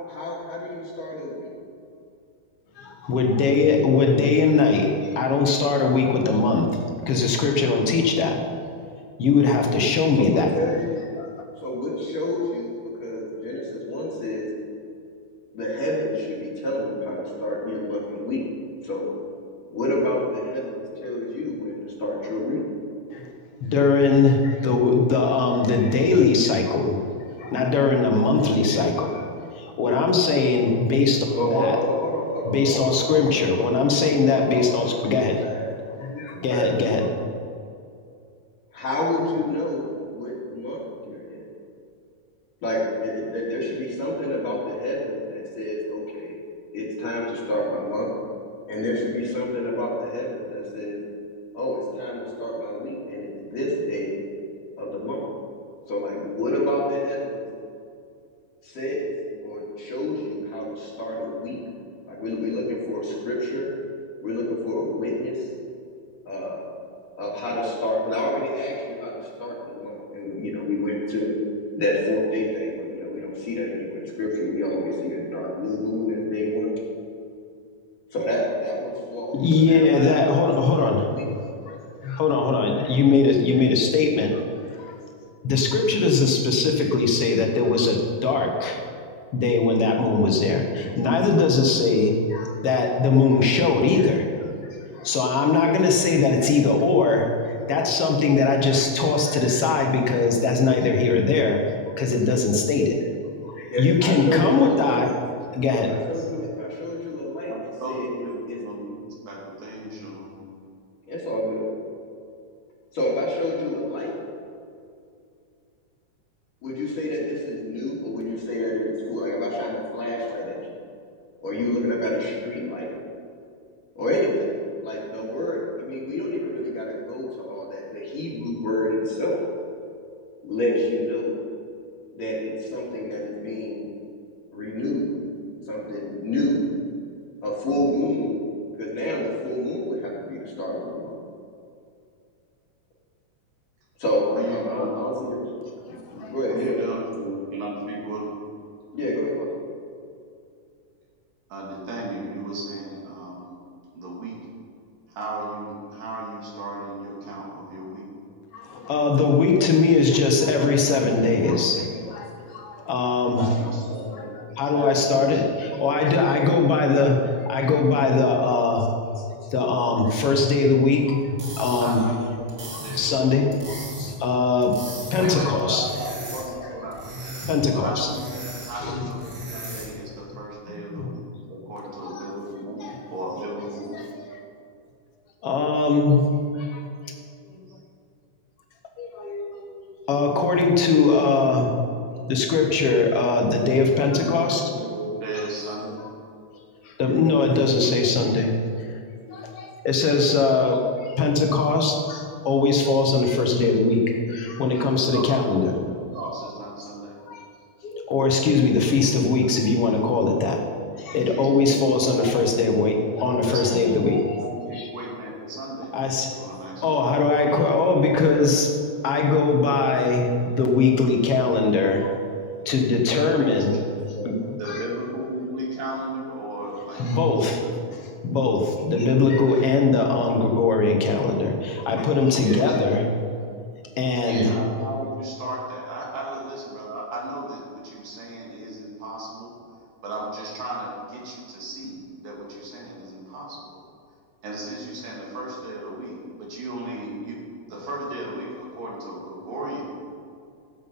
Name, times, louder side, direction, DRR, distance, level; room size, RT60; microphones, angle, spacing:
voice 1, 0.1-1.5 10.2-11.0 11.6-14.5 15.5-18.4 18.8-19.1 19.7-22.6 31.3-35.1 35.4-36.7 38.7-41.5 42.6-46.4 46.7-48.1 48.7-51.0 51.5-54.1 54.8-55.2 55.9-57.5 58.6-59.1 59.4-61.6 62.1-63.7 64.2-65.5 66.3-66.7 67.2-71.3 71.8-76.7 78.1-81.5 103.7-105.0 105.7-108.6 111.1-111.6 112.9-114.1 116.6-120.6 121.4-122.9 124.0-124.6 124.8-129.4 130.4-131.3 132.1-133.9 134.5-135.2 135.7-136.6 137.4-138.3 138.8-141.1 144.0-145.5 145.8-146.9 148.9-149.6, left 1 dB, 75° left, -5 dB, 4.2 m, -28 dB
voice 2, 2.8-6.7 7.1-8.4 9.2-10.5 11.2-11.4 23.1-23.3 23.6-27.0 27.4-29.2 29.6-31.8 32.4-35.4 36.0-37.3 79.3-81.1 81.7-81.8 82.0-85.0 85.4-88.8 89.3-94.4 94.7-101.6 102.0-102.9 103.4-105.1 105.5-106.0 145.9-146.3 158.5-163.5 164.6-168.9 169.2-172.1 172.7-174.8 175.1-175.9 177.4-178.1 178.8-179.0 180.7-181.1 182.1-182.2 182.8-183.0 183.9-184.4 185.4-186.8 189.0-189.7 190.0-191.7 192.3-194.6 196.9-198.5 199.3-204.0 204.3-205.7 207.3-207.4 207.8-210.6 211.0-214.2 214.8-214.9 215.9-216.4 216.8-218.7 219.0-222.1 222.7-223.8 224.2-224.4 224.7-224.9 227.0-227.6 228.2-233.1 234.0-234.6, left 4 dB, 55° left, 3 dB, 2.0 m, -21 dB
voice 3, 107.5-110.4 144.3-144.9 146.5-148.3 151.5-153.5 153.9-154.4 155.1-158.1 163.4-165.4 166.1-167.0 171.8-173.3 175.1-177.0 177.7-181.2 181.5-182.8 183.1-184.0 187.7-187.8 193.9-196.0 204.7-205.4 205.8-207.2 211.1-212.3 213.4-215.9 216.2-217.0 223.3-227.9 232.3-233.1 234.2-239.5 240.0-243.8 244.4-247.4 247.6-249.8, right 1 dB, 85° right, -3 dB, 4.2 m, -34 dB
sound 1, 171.2-180.1, right 1 dB, 30° right, 2.8 m, -38 dB
15.5 x 7.7 x 5.4 m, 2.4 s
omnidirectional pair, 3.8 m